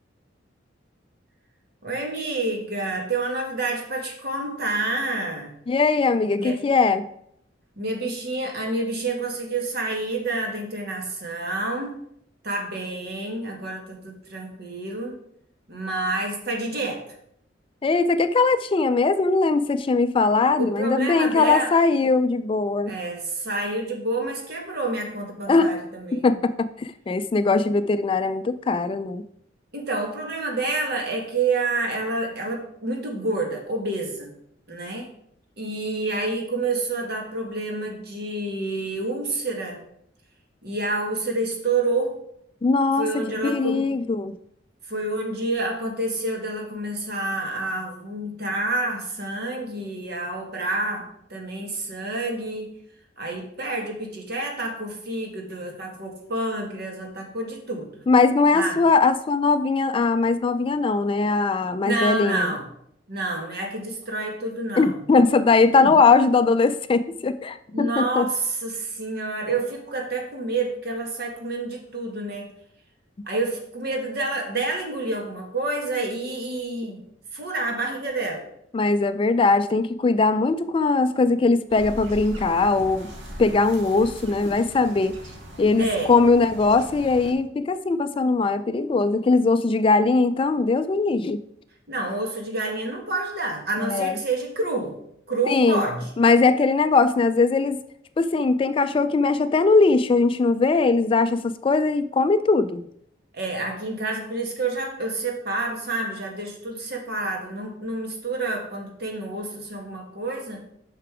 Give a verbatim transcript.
Oi, amiga, tem uma novidade para te contar. E aí, amiga, o que que Minha, é? minha bichinha, a minha bichinha conseguiu sair da, da internação, tá bem, agora tá tudo tranquilo, mas tá de dieta. Eita, o que que ela tinha mesmo? Eu não lembro se você tinha me O falado. Ainda bem problema que ela dela saiu de boa. é saiu de boa, mas quebrou minha conta bancária também. Esse negócio de veterinário é muito caro, né? Então, o problema dela é que a- ela, ela é muito gorda, obesa, né? E aí começou a dar problema de úlcera e a úlcera estourou. Foi Nossa, que onde ela perigo! foi onde aconteceu dela começar a vomitar sangue, a obrar também sangue. Aí perde o apetite. Aí atacou o fígado, atacou o pâncreas, atacou de tudo, Mas não é a sabe? sua, a sua novinha, a mais novinha não, né? A mais Não, velhinha. não, não, não é a que destrói tudo, não. Essa daí tá no auge da adolescência. Nossa senhora, eu fico até com medo, porque ela sai comendo de tudo, né? Aí eu fico com medo dela, dela engolir alguma coisa e, e furar a barriga dela. Mas é verdade, tem que cuidar muito com as coisas que eles pegam para brincar ou pegar um osso, né? Vai saber. Eles comem o É, negócio e aí fica assim passando mal, é perigoso. Aqueles ossos de galinha, então, Deus me livre. não, osso de galinha não pode dar, a não ser que É. seja cru. Cru pode. Sim, mas é aquele negócio, né? Às vezes eles, tipo assim, tem cachorro que mexe até no lixo, a gente não vê, eles acham essas coisas e comem tudo. É, aqui em casa, por isso que eu já eu separo, sabe? Já deixo tudo separado. Não, não mistura quando tem osso, assim, alguma coisa.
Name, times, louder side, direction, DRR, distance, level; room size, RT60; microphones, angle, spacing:
voice 1, 1.8-5.5 6.4-6.6 7.8-12.0 12.4-15.2 15.7-17.0 20.6-21.7 22.9-26.3 29.7-34.3 34.7-35.1 35.6-39.8 40.6-42.2 43.0-43.9 44.9-52.7 53.2-58.0 58.5-58.8 61.8-62.7 63.1-64.9 65.8-65.9 67.7-72.5 73.3-77.0 77.3-78.5 85.8-86.1 91.9-94.9 95.3-96.0 103.3-110.6, right 2 dB, 55° right, 2 dB, 1.7 m, -28 dB
voice 2, 5.7-7.1 17.8-23.0 25.5-25.8 26.1-29.2 42.6-44.3 58.1-62.5 64.8-68.3 78.7-83.1 83.4-85.1 85.6-91.4 93.8-94.2 95.5-95.8 96.2-97.8 98.2-102.9, left 3 dB, 30° left, 11 dB, 0.3 m, -20 dB
sound 1, 81.7-87.3, equal, 75° right, 1.6 m, -40 dB
6.7 x 5.9 x 4.8 m, 0.70 s
head